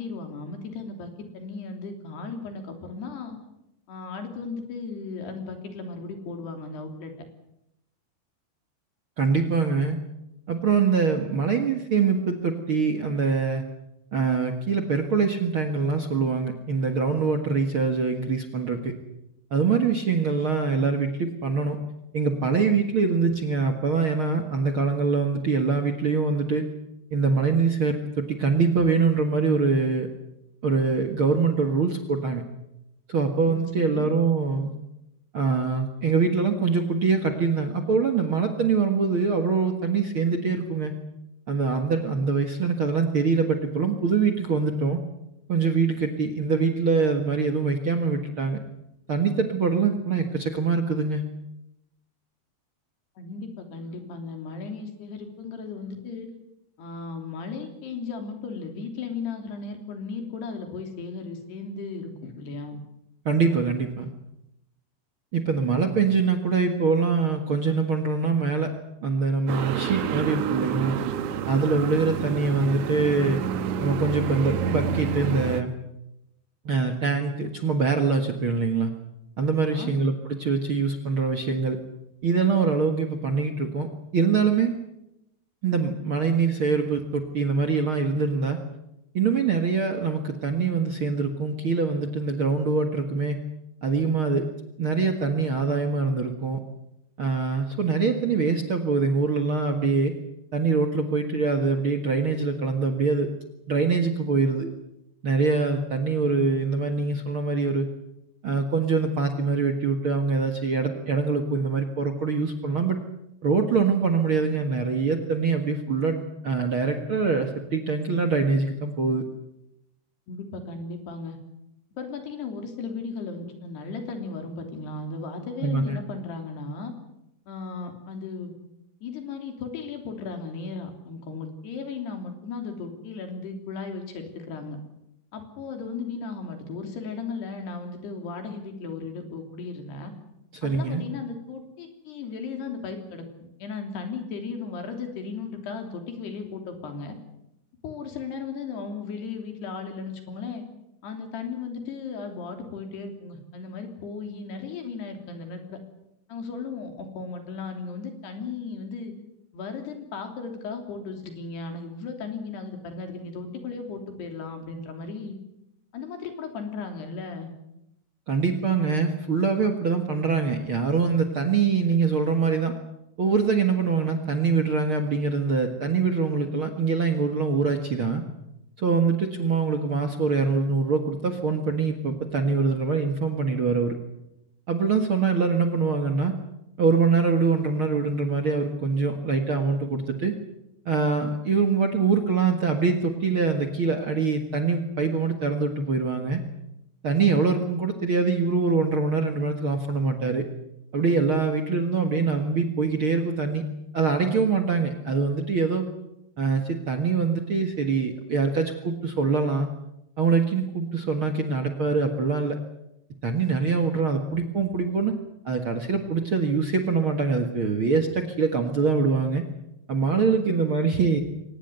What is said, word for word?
அமத்திருவாங்க. அமத்திட்டு அந்த பக்கெட் தண்ணிய வந்து காலி பண்ணக்கப்புறம் தான், அ அடுத்து வந்துட்டு அந்த பக்கெட்ல மறுபடியும் போடுவாங்க அந்த அவுட்லெட்ட. கண்டிப்பாங்க. அப்புறம் அந்த மழைநீர் சேமிப்பு தொட்டி, அந்த அ கீழ பெர்குலேஷன் டேங்க்லாம் சொல்லுவாங்க. இந்த கிரவுண்ட் வாட்டர் ரீசார்ஜ் இன்கிரீஸ் பண்றக்கு. அது மாரி விஷயங்கள்லாம் எல்லார் வீட்லயும் பண்ணணும். எங்க பழைய வீட்ல இருந்துச்சுங்க. அப்பதான் ஏன்னா, அந்த காலங்கள்ல வந்துட்டு எல்லா வீட்லயும் வந்துட்டு இந்த மழைநீர் சேகரிப்பு தொட்டி கண்டிப்பா வேணுன்ற மாரி ஒரு ஒரு கவர்மெண்ட் ஒரு ரூல்ஸ் போட்டாங்க. ஸோ, அப்போ ஓ! வந்துட்டு சரி. எல்லாரும் ஆ எங்க வீட்லலாம் கொஞ்சம் குட்டியா கட்டியிருந்தாங்க. அப்போலாம் இந்த மழை தண்ணி வரும்போது அவ்வளோ தண்ணி சேர்ந்துட்டே இருக்குங்க. அந்த அந்த அந்த வயசுல எனக்கு அதெல்லாம் தெரியல. பட் இப்போலாம் புது வீட்டுக்கு வந்துட்டோம். கொஞ்சம் வீடு கட்டி, இந்த வீட்ல அது மாரி எதுவும் வைக்காம விட்டுட்டாங்க. தண்ணி தட்டுப்பாடுலாம் இப்போலாம் எக்கச்சக்கமா இருக்குதுங்க. கண்டிப்பா, கண்டிப்பா. அந்த மழைநீர் சேகரிப்புங்கிறது வந்துட்டு, ஆ மழை பெஞ்சா மட்டும் இல்ல. வீட்ல வீணாகுற நேர் கூட நீர் கூட அதுல போய் சேகரி சேர்ந்து இருக்கும் இல்லையா? கண்டிப்பா, கண்டிப்பா. இப்ப இந்த மழை பெஞ்சுன்னா கூட இப்போலாம் கொஞ்சம் என்ன பண்றோம்னா, மேல அந்த நம்ம ஷீட் மாரி இருக்கும் இல்லைங்களா? அதுல விழுகிற தண்ணிய வந்துட்டு நம்ம கொஞ்சம் இப்ப இந்த பக்கெட்டு, இந்த அ டேங்க் சும்மா பேரல்லாம் வச்சிருப்போம் இல்லைங்களா? அந்த மாரி ஆமா. விஷயங்கள புடிச்சு வச்சு யூஸ் பண்ற விஷயங்கள். இதெல்லாம் ஓரளவுக்கு இப்ப பண்ணிக்கிட்டு இருக்கோம். இருந்தாலுமே இந்த மழைநீர் சேகரிப்பு தொட்டி இந்த மாரி எல்லாம் இருந்திருந்தா, இன்னுமே நெறையா நமக்கு தண்ணி வந்து சேர்ந்திருக்கும். கீழ வந்துட்டு இந்த கிரவுண்ட் வாட்டருக்குமே அதிகமா அது நெறைய தண்ணி ஆதாயமா இருந்திருக்கும். ஆ ஸோ நெறைய தண்ணி வேஸ்ட்டா போகுது. எங்க ஊர்லலாம் அப்படியே தண்ணி ரோட்ல போயிட்டு அது அப்படியே ட்ரைனேஜ்ல கலந்து அப்படியே அது ட்ரைனேஜுக்கு போயிருது. நெறைய தண்ணி ஒரு இந்த மாரி நீங்க சொன்ன மாரி ஒரு அ கொஞ்சம் இந்த பாத்தி மாரி வெட்டி விட்டு அவங்க ஏதாச்சும் எடத் இடங்களுக்கும் இந்த மாரி போறக்கு கூட யூஸ் பண்ணலாம். பட் ரோட்ல ஒண்ணும் பண்ண முடியாதுங்க. நெறைய தண்ணி அப்படியே ஃபுல்லா அ டைரக்ட்டா செப்டிக் டேங்க் இல்லனா ட்ரைனேஜுக்கு தான் போகுது. கண்டிப்பா, கண்டிப்பாங்க. அப்புறம் பார்த்தீங்கன்னா, ஒரு சில வீடுகள்ல வந்துட்டு நல்ல தண்ணி வரும் பார்த்தீங்களா? அது அதவே வந்து ஆமாங்க. என்ன பண்றாங்கன்னா, ஆ அது இது மாரி தொட்டியிலேயே போட்டுறாங்க நேரா. நமக்கு அவங்களுக்கு தேவைன்னா மட்டும் தான் அந்த தொட்டியிலருந்து குழாய் வச்சு எடுத்துக்கிறாங்க. அப்போ அது வந்து வீணாக மாட்டுது. ஒரு சில இடங்கள்ல நான் வந்துட்டு வாடகை வீட்ல ஒரு இட குடியிருந்தேன். அப்பலாம் சரிங்க. பார்த்தீங்கன்னா, அந்த தொட்டிக்கு வெளிய தான் அந்த பைப் கிடக்கும். ஏன்னா, அந்த தண்ணி தெரியணும், வர்றது தெரியணுன்றதுக்காக அந்த தொட்டிக்கு வெளிய போட்டு வைப்பாங்க. அப்போ ஒரு சில நேரம் வந்து அந்த அவங்க வெளிய வீட்ல ஆள் இல்லன்னு வச்சுக்கோங்களேன், அந்த தண்ணி வந்துட்டு அது பாட்டு போயிட்டே இருக்குங்க. அந்த மாரி போயி நெறைய வீணாயிருக்கு அந்த நேரத்துல. நாங்க சொல்லுவோம் அப்போ அவங்கட்டலாம், "நீங்க வந்து தண்ணி வந்து வருதுன்னு பார்க்கறதுக்காக போட்டு வச்சிருக்கீங்க. ஆனா இவ்ளோ தண்ணி வீணாகுது பாருங்க. அதுக்கு நீங்க தொட்டிக்குள்ளேயே போட்டு போயிரலாம்." அப்படின்ற மாரி அந்த மாதிரி கூட பண்றாங்கல்ல. கண்டிப்பாங்க. ஃபுல்லாவே அப்படிதான் பண்றாங்க. யாரும் அந்த தண்ணி நீங்க சொல்ற மாரி தான். ஒவ்வொருத்தங்க என்ன பண்ணுவாங்கன்னா, தண்ணி விடுறாங்க அப்படிங்கிற இந்த தண்ணி விடுறவங்களுக்கெல்லாம் இங்கெல்லாம் எங்க ஊர்லாம் ஊராட்சி தான். ஸோ வந்துட்டு சும்மா அவங்களுக்கு மாசம் ஒரு இருநூறு, ரூ. நூறு குடுத்தா ஃபோன் பண்ணி இப்பப்ப தண்ணி வருதுன்ற மாரி இன்ஃபார்ம் பண்ணிடுவாரு அவரு. அப்படிலாம் சொன்னா எல்லாரும் என்ன பண்ணுவாங்கன்னா, ஒரு மணி நேரம் விடு, ஒன்றரை மணி நேரம் விடுன்ற மாரி அவருக்கு கொஞ்சம் லைட்டா அமௌண்ட் குடுத்துட்டு, ஆ இவங்க பாட்டுக்கு ஊருக்கெல்லாம் த அப்படியே தொட்டியில அந்த கீழ அடி தண்ணி பைப்ப மட்டும் திறந்து விட்டு போயிருவாங்க. தண்ணி எவ்வளோ இருக்குன்னு கூட தெரியாது. இவரும் ஒரு ஒன்றரை மணி நேரம், ரெண்டு மணி நேரத்துக்கு ஆஃப் பண்ண மாட்டாரு. அப்படியே எல்லா வீட்ல இருந்தும் அப்படியே நம்பி போய்க்கிட்டே இருக்கும் தண்ணி. அத அடைக்கவும் மாட்டாங்க. அது வந்துட்டு ஏதோ அ சரி தண்ணி வந்துட்டு சரி யாருக்காச்சும் கூப்ட்டு சொல்லலாம். அவங்கள கூப்ட்டு சொன்னாக்கின்னு அடைப்பாரு அப்படிலாம் இல்ல. தண்ணி நெறையா விடுறோம். அத புடிப்போம் புடிப்போம்ன்னு அத கடைசியில புடிச்சு அத யூஸே பண்ண மாட்டாங்க. அதுக்கு வேஸ்ட்டா கீழ கமுத்து தான் விடுவாங்க. நம்ம ஆளுங்களுக்கு இந்த மாரி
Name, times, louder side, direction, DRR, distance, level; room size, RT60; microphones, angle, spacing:
voice 1, 0.0-3.4 3.9-7.1 33.5-34.1 53.2-56.3 56.8-62.8 79.6-80.0 120.3-121.4 122.0-126.9 127.5-128.5 129.0-134.8 135.3-140.1 140.6-147.2 147.8-150.6 151.0-155.8 156.3-159.1 159.5-165.4 165.9-167.5 220.3-220.5, left 4 dB, 80° left, 5 dB, 5.3 m, -36 dB
voice 2, 9.2-10.0 10.5-13.6 14.1-18.9 19.5-21.8 22.1-26.7 27.1-30.1 30.6-32.4 33.1-34.7 35.3-41.0 41.5-45.0 45.5-48.6 49.1-51.2 63.3-64.1 65.3-68.7 69.0-71.0 71.5-73.4 73.8-75.7 76.7-78.9 79.4-81.8 82.2-84.7 85.6-88.6 89.1-93.4 93.8-94.5 94.8-96.6 97.2-100.1 100.5-103.3 103.7-104.7 105.2-107.9 108.4-113.0 113.4-119.2 125.6-126.0 140.6-141.0 168.3-172.7 173.2-178.2 178.8-184.0 184.7-186.3 186.8-190.3 190.9-196.4 197.0-200.5 200.9-203.6 203.9-205.9 206.4-209.7 210.2-212.6 213.2-215.2 215.5-219.4 219.9-221.2, right 4 dB, 50° right, 5 dB, 1.6 m, -24 dB
sound 1, 69.5-75.6, right 7 dB, 85° right, 3.4 m, -29 dB
24.0 x 19.5 x 8.1 m, 0.86 s
omnidirectional pair, 4.6 m